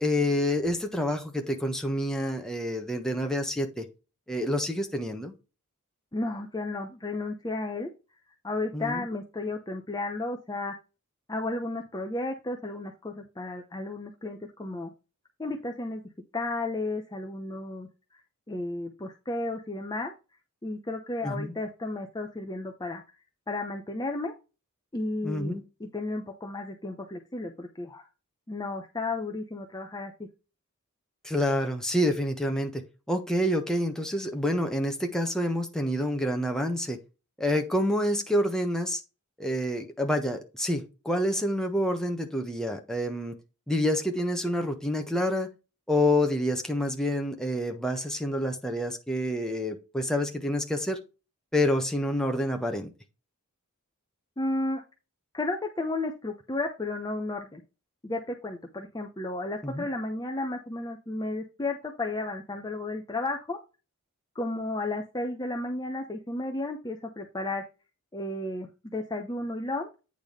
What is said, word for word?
Eh, este trabajo que te consumía, eh, de de nueve a siete, eh, ¿lo sigues teniendo? No, ya no, renuncié a él. Ahorita Ujú. me estoy autoempleando, o sea, hago algunos proyectos, algunas cosas para algunos clientes como invitaciones digitales, algunos, eh, posteos y demás, y creo que Ujú. ahorita esto me ha estado sirviendo para para mantenerme Ujú. y y tener un poco más de tiempo flexible, porque no, estaba durísimo trabajar así. Claro, sí, definitivamente. Okey, okey. Entonces, bueno, en este caso hemos tenido un gran avance. Eh, ¿cómo es que ordenas? Eh, vaya, sí, ¿cuál es el nuevo orden de tu día? Em, ¿dirías que tienes una rutina clara o dirías que más bien, eh, vas haciendo las tareas que, pues, sabes que tienes que hacer, pero sin un orden aparente? Mm, creo que tengo una estructura, pero no un orden. Ya te cuento, por ejemplo, a las cuatro Ujú. de la mañana más o menos me despierto para ir avanzando algo del trabajo, como a las seis de la mañana, seis y media, empiezo a preparar, eh, desayuno y lunch.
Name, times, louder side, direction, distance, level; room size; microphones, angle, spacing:
voice 1, 0.0-3.9 4.3-5.3 8.7-9.1 21.2-21.5 25.2-25.6 31.2-37.0 37.4-39.0 39.4-43.3 43.7-45.5 45.9-51.0 51.5-52.9 59.6-59.9, left 1 dB, 5° left, 1.2 m, -28 dB
voice 2, 6.1-7.9 8.4-10.7 11.3-14.9 15.4-16.0 16.3-17.9 18.5-20.1 20.6-23.0 23.5-24.3 24.9-28.1 28.5-30.3 54.4-54.8 55.3-57.6 58.0-63.6 64.3-67.6 68.1-70.0, left 2 dB, 20° left, 0.8 m, -33 dB
9.1 x 3.8 x 4.9 m
head